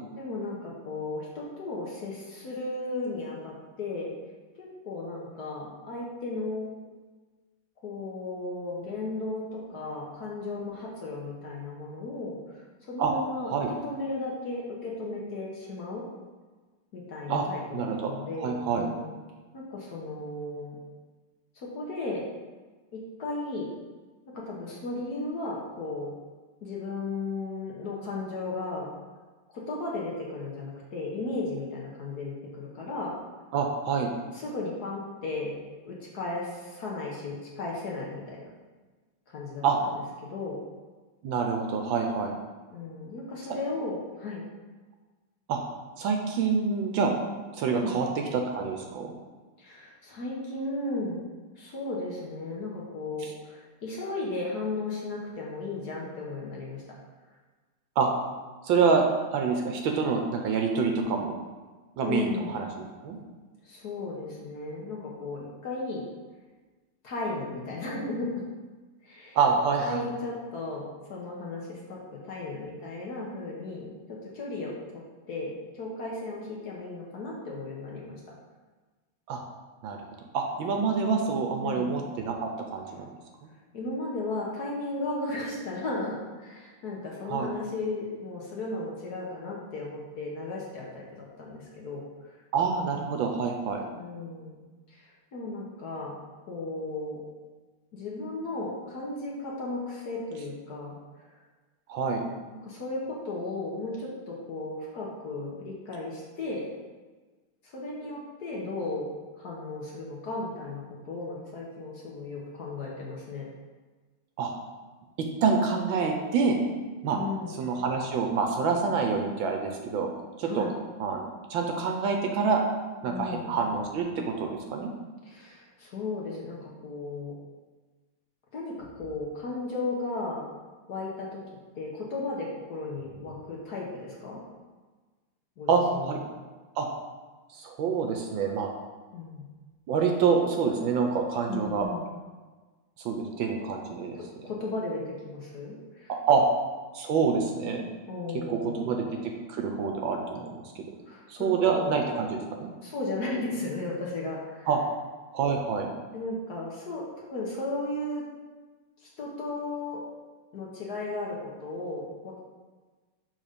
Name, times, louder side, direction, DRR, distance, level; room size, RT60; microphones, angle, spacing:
voice 1, 0.1-4.1 4.6-6.7 7.8-16.0 16.9-19.1 19.5-20.8 21.5-22.2 22.9-23.7 24.3-26.1 26.6-28.9 29.5-33.1 34.3-35.5 35.8-38.4 39.3-40.6 42.7-44.4 47.7-48.0 49.6-51.2 51.5-56.8 62.0-62.6 63.6-66.0 67.0-68.5 69.0-69.4 69.8-75.0 75.3-78.2 81.6-82.0 83.7-92.0 93.9-94.6 94.9-96.2 96.5-97.2 97.9-101.3 102.6-106.6 107.6-109.1 109.4-113.5 117.1-117.6 120.5-120.7 123.1-123.5 125.2-127.4 128.5-130.4 130.9-131.4 131.7-134.4 135.6-136.2 139.1-139.5 141.5-142.1 144.1-146.1 148.1-149.0 151.1-151.9 152.8-154.7 156.1-158.2 159.0-160.0 160.5-162.4, left 2 dB, 55° left, -3 dB, 1.3 m, -35 dB
voice 2, 17.7-18.1 18.4-18.9 33.5-34.1 39.6-39.8 41.2-42.3 45.5-45.6 46.0-47.1 47.6-48.1 48.3-49.1 58.0-58.1 58.6-59.0 59.3-61.3 62.0-62.7 63.0-63.2 69.3-70.0 79.3-79.4 79.8-80.0 80.3-83.1 87.3-87.5 92.5-93.9 101.9-102.2 114.4-114.5 115.2-116.6 117.0-117.2 117.6-120.1 120.4-120.7 121.0-122.6 123.0-124.9 135.7-136.2 136.8-136.9 137.6-138.7 139.9-141.9 143.0-144.2 146.1-146.5 146.9-147.8 148.3-150.5 150.8-150.9 151.3-152.7 154.7-154.8 155.3-155.9, right 5 dB, 70° right, 3 dB, 1.3 m, -27 dB
6.4 x 4.0 x 5.1 m, 1.3 s
omnidirectional pair, 2.4 m